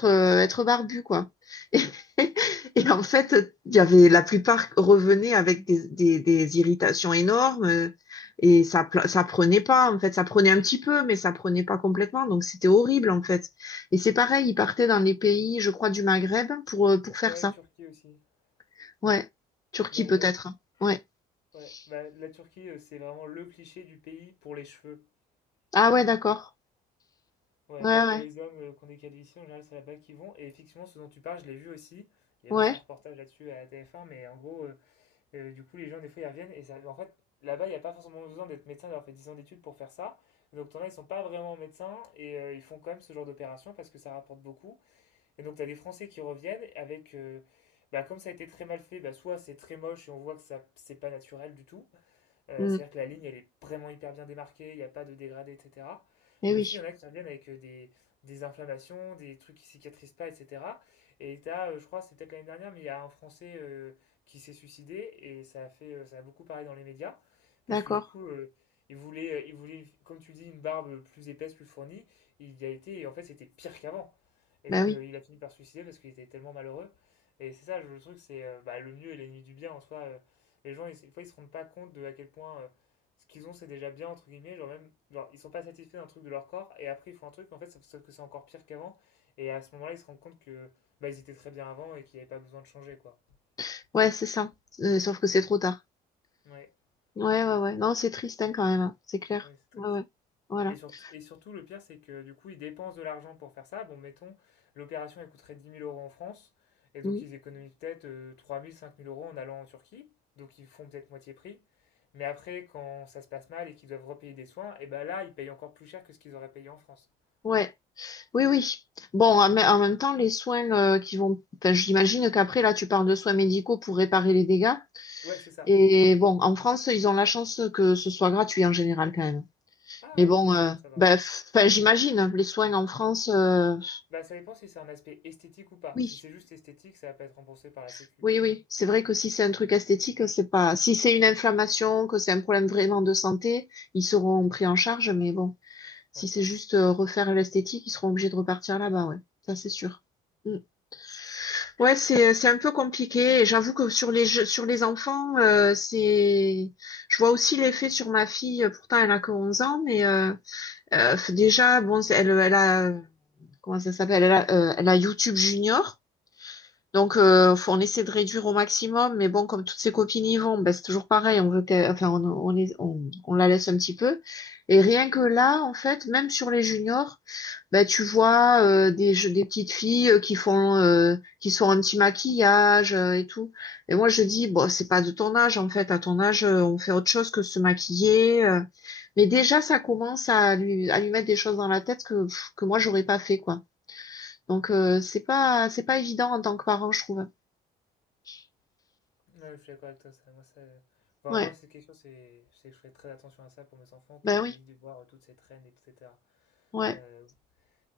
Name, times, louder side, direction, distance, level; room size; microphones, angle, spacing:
voice 1, 0.0-17.5 19.0-19.3 19.7-20.5 20.8-21.0 21.7-21.8 25.7-26.5 27.8-28.2 32.5-32.8 52.6-52.8 56.4-56.8 67.7-68.0 74.7-75.0 93.6-94.5 94.8-95.8 97.2-99.4 99.7-100.0 100.5-100.7 107.0-107.2 117.4-117.7 118.0-125.3 125.7-129.4 129.9-134.0 136.0-136.1 138.2-149.2 149.5-150.0 150.4-150.6 150.9-163.1 163.7-165.9 166.4-166.6 166.9-193.6 193.9-197.3 198.3-198.4 201.3-201.5 204.2-204.6 206.7-207.0, left 5 dB, 20° left, 0.4 m, -23 dB
voice 2, 17.2-18.2 19.9-20.3 21.5-25.0 27.7-32.1 32.4-37.2 37.4-45.1 45.4-64.0 64.3-68.5 68.9-74.1 74.6-77.0 77.4-80.2 80.6-82.7 83.3-90.8 91.0-93.2 96.4-96.7 99.4-99.9 100.6-106.5 106.9-111.6 112.1-117.1 125.2-125.7 130.0-130.3 130.7-131.0 132.9-133.1 134.1-138.1 146.2-146.3 199.3-200.8 201.2-206.2 206.9-207.3, left 9 dB, 80° left, 0.9 m, -42 dB
3.0 x 2.5 x 2.7 m
cardioid pair, 110°, 17 cm